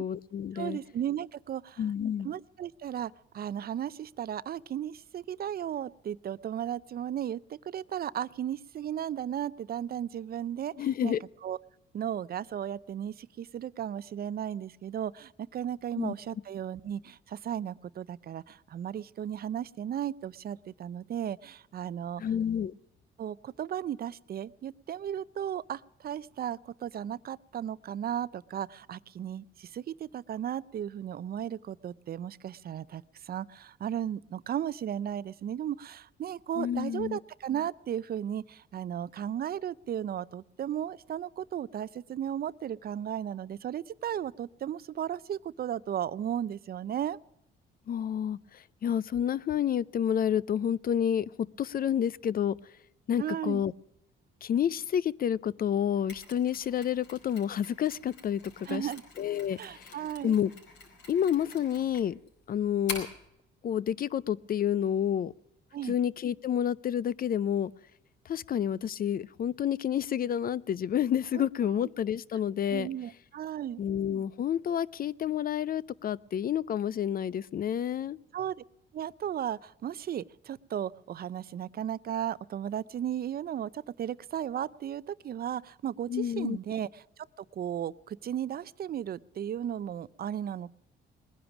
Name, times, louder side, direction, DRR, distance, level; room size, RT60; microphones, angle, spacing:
voice 1, 0.0-0.8 1.8-2.3 10.8-11.2 16.0-16.1 22.2-22.7 36.6-37.2 47.9-52.6 53.1-53.7 54.4-58.9 59.2-60.0 60.2-60.5 61.1-62.2 62.5-63.1 63.6-65.3 65.8-67.7 68.3-72.9 73.8-78.2 86.1-86.6, left 9 dB, 45° left, 20 dB, 0.5 m, -29 dB
voice 2, 0.5-1.8 2.2-11.1 11.4-11.6 11.9-22.2 23.2-47.2 53.2-53.6 58.7-59.0 59.6-60.3 65.7-66.0 71.4-71.5 72.7-73.8 78.3-78.6 78.9-86.9 87.2-90.7, right 10 dB, 50° right, 19 dB, 0.5 m, -35 dB
Mechanisms, 56.1-63.3, left 4 dB, 65° left, 4.8 m, -45 dB
20.0 x 10.5 x 6.0 m, 0.84 s
cardioid pair, 90°, 20 cm